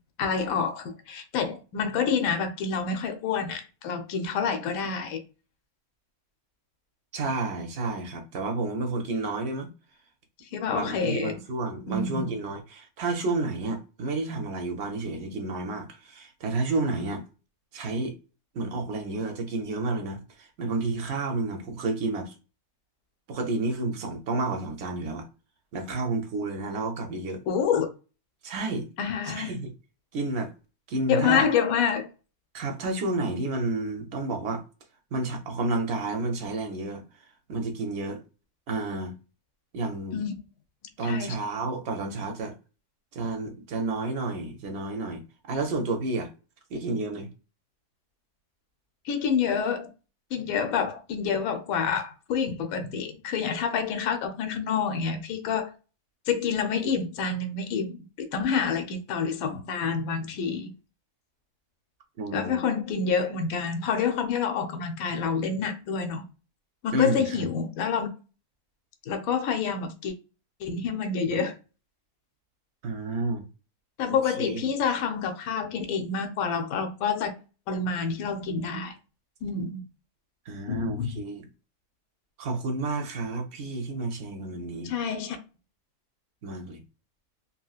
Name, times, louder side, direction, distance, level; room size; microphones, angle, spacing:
voice 1, 0.2-5.2 10.5-11.4 11.9-12.3 27.5-27.9 29.0-29.6 31.1-32.1 40.1-40.3 41.0-41.3 49.0-49.9 50.3-55.7 56.3-60.7 62.3-66.2 66.8-68.1 69.1-70.1 70.6-71.5 74.0-77.4 77.7-78.9 79.4-79.8 80.7-81.2 84.8-85.4, left 6 dB, 70° left, 1.0 m, -28 dB
voice 2, 7.1-9.7 10.5-17.2 17.7-18.1 18.5-22.3 23.3-25.3 25.7-27.4 28.4-28.9 29.3-29.7 30.1-30.5 30.9-31.5 32.5-34.6 35.1-37.0 37.5-38.2 38.7-39.1 39.7-40.3 41.0-42.5 43.1-46.3 46.7-47.3 62.2-62.6 66.9-67.5 72.8-73.5 74.4-74.6 80.5-81.5 82.4-84.9 86.4-86.8, right 2 dB, 60° right, 0.7 m, -30 dB
2.9 x 2.9 x 2.3 m
omnidirectional pair, 1.7 m